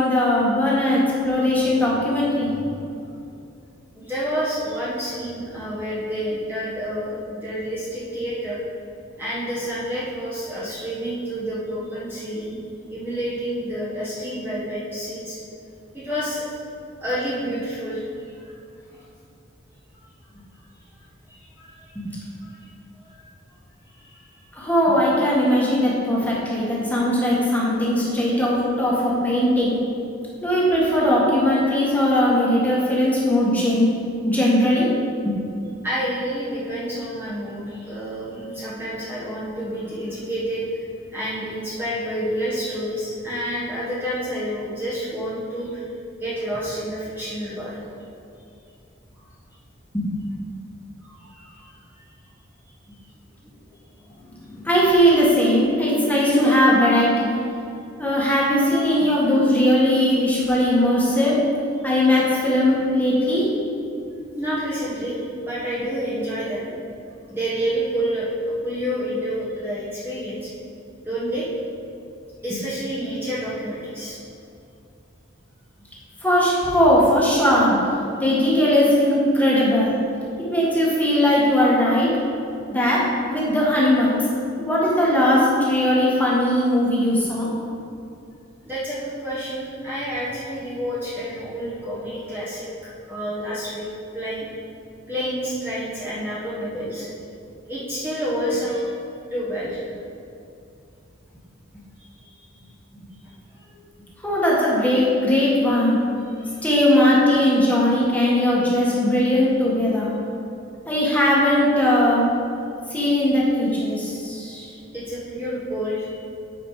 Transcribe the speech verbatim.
The Burner Exploration documentary. There was one scene uh, where they entered a realistic theater and the sunlight was uh, streaming through the broken ceiling, emulating the dusty velvet seats. It was early beautiful. Oh, I can imagine that perfectly. That sounds like something straight out of a painting. Do you prefer documentaries or uh, narrative films more gen- generally? I really depends on my mood. Um, sometimes I want to be educated and inspired by real stories, and other times I just want to get lost in the fictional world. I feel the same. It's nice to have variety. Uh, have you seen any of those really visually immersive IMAX film lately? Not recently, but I do enjoy them. They really pull pull you into the experience, don't they? Especially nature documentaries. For sure, for sure. The detail is incredible. It makes you feel like you are right there with the animals. What is the last really funny movie you saw? That's a good question. I actually rewatched an old comedy classic uh, last week, Plane, Planes, Trains, and Automobiles. It still holds up too well. Oh, that's a great, great one. Steve Martin and Johnny Candy are just brilliant together. I haven't uh, seen in the ages. It's a pure gold.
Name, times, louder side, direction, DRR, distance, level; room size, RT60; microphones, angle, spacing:
voice 1, 0.0-2.5 22.0-22.2 24.5-29.8 30.4-33.9 34.2-34.9 35.2-35.4 49.9-50.1 54.4-57.4 58.0-61.4 61.8-63.4 76.2-77.8 78.2-80.0 80.4-82.1 82.7-84.1 84.6-87.5 104.2-106.0 106.6-110.1 110.8-112.3 112.9-114.7, left 1 dB, 10° left, -6 dB, 1.6 m, -19 dB
voice 2, 3.9-8.6 9.2-12.6 12.9-15.4 15.9-16.4 17.0-18.5 18.9-19.0 21.3-22.0 22.4-22.6 23.0-23.3 23.9-24.4 35.8-40.8 41.1-45.8 46.2-47.8 51.0-52.1 64.2-66.7 67.3-70.5 71.0-71.5 72.4-74.2 82.7-82.8 88.6-92.7 93.1-93.9 94.1-94.5 95.1-97.1 97.7-98.9 99.3-100.0 102.2-102.5 103.2-103.8 106.3-106.6 114.9-116.2, equal, 10° right, -9 dB, 1.4 m, -29 dB
9.5 x 5.1 x 4.9 m, 2.6 s
head